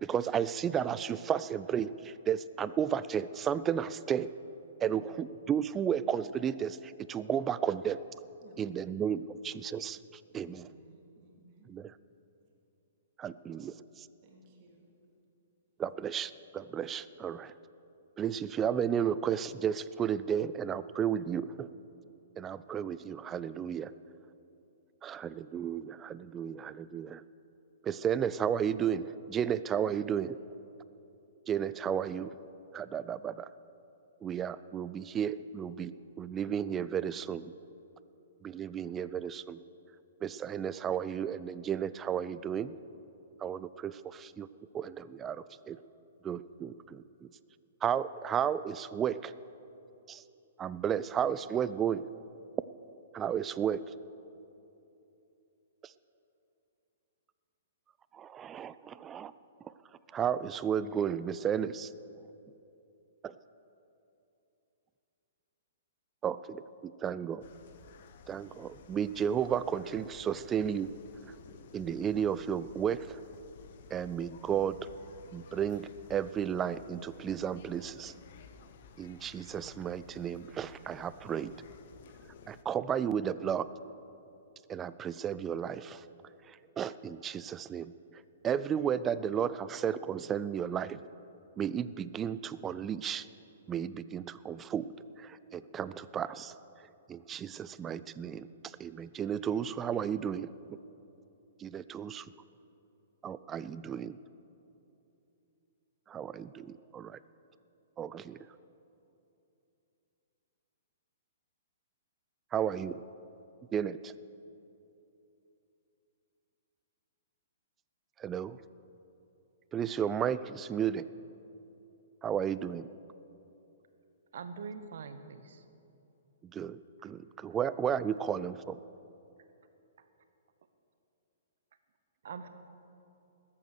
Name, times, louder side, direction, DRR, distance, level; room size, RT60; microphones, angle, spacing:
voice 1, 0.0-4.3 4.8-8.0 8.6-10.0 10.3-10.6 11.7-11.9 13.2-14.1 15.8-17.5 18.2-21.7 22.4-23.9 25.0-27.2 27.8-30.4 31.5-32.4 32.7-33.5 34.2-37.5 38.4-39.6 40.2-42.7 43.4-44.5 44.7-45.8 46.2-47.3 47.8-49.3 50.1-50.2 50.6-52.1 53.1-53.8 55.8-55.9 58.1-59.3 60.1-61.9 63.2-63.3 66.2-67.4 68.3-70.9 71.7-73.2 73.9-74.8 75.3-78.1 79.0-81.5 82.5-83.7 84.7-86.0 86.5-87.9 88.4-91.0 91.6-93.3 93.7-94.9 95.2-96.5 97.1-98.5 98.8-100.8 101.6-102.3 103.2-104.2 106.1-107.2 108.0-108.4 112.5-113.0 113.7-114.1 118.2-118.6 119.7-121.0 122.2-122.9 126.5-128.8, right 8 dB, 20° right, 16 dB, 0.4 m, -33 dB
voice 2, 4.8-5.1 8.4-8.9 10.3-11.7 14.2-14.9, right 3 dB, 35° right, -1 dB, 3.0 m, -59 dB
sound 1, 67.4-82.6, left 6 dB, 45° left, 0.9 m, -54 dB
voice 3, 124.3-125.6 127.0-127.1 130.0-130.1 132.2-132.5, right 5 dB, 55° right, 10 dB, 1.0 m, -43 dB
20.0 x 8.6 x 6.4 m, 2.8 s
figure-of-eight pair, 115°, 0 cm